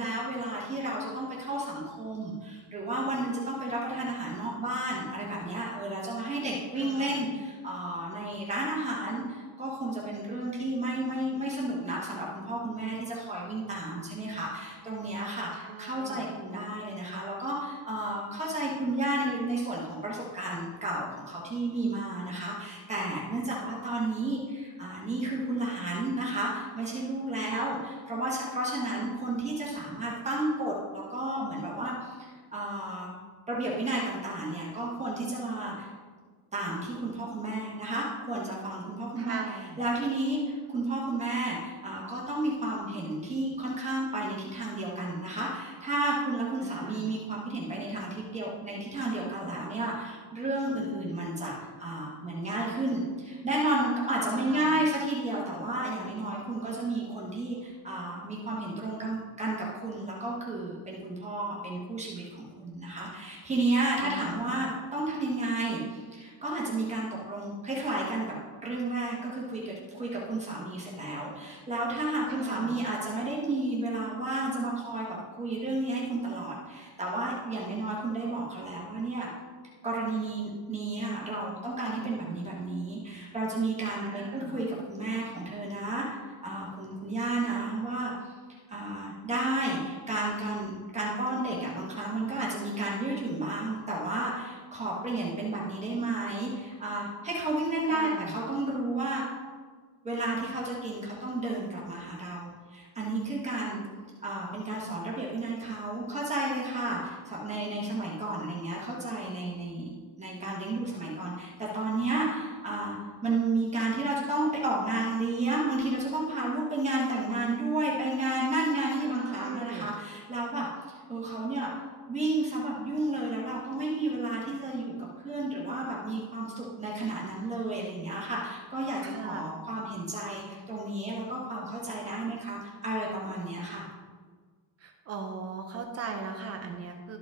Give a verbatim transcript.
แล้วเวลาที่เราจะต้องไปเข้าสังคมหรือว่าวันนึงจะต้องไปรับประทานอาหารนอกบ้านอะไรแบบนี้เออเราจะมาให้เด็กวิ่งเล่นในร้านอาหารก็คงจะเป็นเรื่องที่ไม่ไม่ไม่สนุกนะสำหรับคุณพ่อคุณแม่ที่จะคอยวิ่งตามใช่ไหมคะตรงนี้ค่ะเข้าใจคุณได้เลยนะคะแล้วก็เข้าใจคุณย่าในในส่วนของประสบการณ์เก่าของเขาที่มีมานะคะแต่เนื่องจากว่าตอนนี้นี่คือคุณหลานนะคะไม่ใช่ลูกแล้วเพราะว่าเพราะฉะนั้นคนที่จะสามารถตั้งกฎแล้วก็เหมือนแบบว่าระเบียบวินัยต่างๆเนี่ยก็ควรที่จะมาตามที่คุณพ่อคุณแม่นะคะควรจะฟังคุณพ่อคุณแม่แล้วทีนี้คุณพ่อคุณแม่ก็ต้องมีความเห็นที่ค่อนข้างไปในทิศทางเดียวกันนะคะถ้าคุณและคุณสามีมีความคิดเห็นไปในทางทิศเดียวในทิศทางเดียวกันแล้วเนี่ยเรื่องอื่นๆมันจะเหมือนง่ายขึ้นแน่นอนมันอาจจะไม่ง่ายสักทีเดียวแต่ว่าอย่างน้อยๆคุณก็จะมีคนที่มีความเห็นตรงกันกับคุณแล้วก็คือเป็นคุณพ่อเป็นคู่ชีวิตของคุณนะคะทีนี้ถ้าถามว่าต้องทำยังไงก็อาจจะมีการตกลงคล้ายๆกันกับเรื่องแรกก็คือคุยกับคุยกับคุณสามีเสร็จแล้วแล้วถ้าหากคุณสามีอาจจะไม่ได้มีเวลาว่างจะมาคอยแบบคุยเรื่องนี้ให้คุณตลอดแต่ว่าอย่างน้อยๆคุณได้บอกเขาแล้วว่าเนี่ยกรณีนี้เราต้องการให้เป็นแบบนี้แบบนี้เราจะมีการไปพูดคุยกับคุณแม่ของเธอนะคุณคุณย่านะว่าได้การการการป้อนเด็กบางครั้งมันก็อาจจะมีการยืดหยุ่นบ้างแต่ว่าขอเปลี่ยนเป็นแบบนี้ได้ไหมให้เขาวิ่งเล่นได้แต่เขาต้องรู้ว่าเวลาที่เขาจะกินเขาต้องเดินกลับมาหาเราอันนี้คือการเป็นการสอนระเบียบวินัยเขาเข้าใจเลยค่ะในในสมัยก่อนอะไรเงี้ยเข้าใจในในในการเลี้ยงดูสมัยก่อนแต่ตอนเนี้ยมันมีการที่เราจะต้องไปออกงานเลี้ยงบางทีเราจะต้องพาลูกไปงานแต่งงานด้วยไปงานนั่นงานที่บางครั้งนะคะแล้วแบบเออเขาเนี่ยวิ่งซะแบบยุ่งเลยแล้วเราก็ไม่มีเวลาที่จะอยู่กับเพื่อนหรือว่าแบบมีความสุขในขณะนั้นเลยอะไรอย่างเงี้ยค่ะก็อยากจะขอความเห็นใจตรงนี้แล้วก็ความเข้าใจได้ไหมคะอะไรประมาณนี้ค่ะอ๋อเข้าใจแล้วค่ะอันนี้คือ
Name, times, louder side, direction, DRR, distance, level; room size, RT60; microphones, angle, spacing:
voice 1, 0.0-33.1 33.5-35.9 36.5-79.3 79.8-88.3 88.7-99.2 100.0-103.8 104.2-109.9 110.2-113.0 113.2-121.7 122.1-133.8, right 2 dB, 15° right, -5 dB, 1.4 m, -32 dB
voice 2, 6.8-7.2 15.5-16.3 39.2-39.8 46.6-47.1 54.3-54.8 64.0-64.7 72.3-72.7 84.0-84.6 97.9-98.3 119.0-119.9 129.0-129.5 134.8-137.2, right 5 dB, 30° right, 3 dB, 0.6 m, -39 dB
13.0 x 5.2 x 3.5 m, 1.5 s
cardioid pair, 175°, 48 cm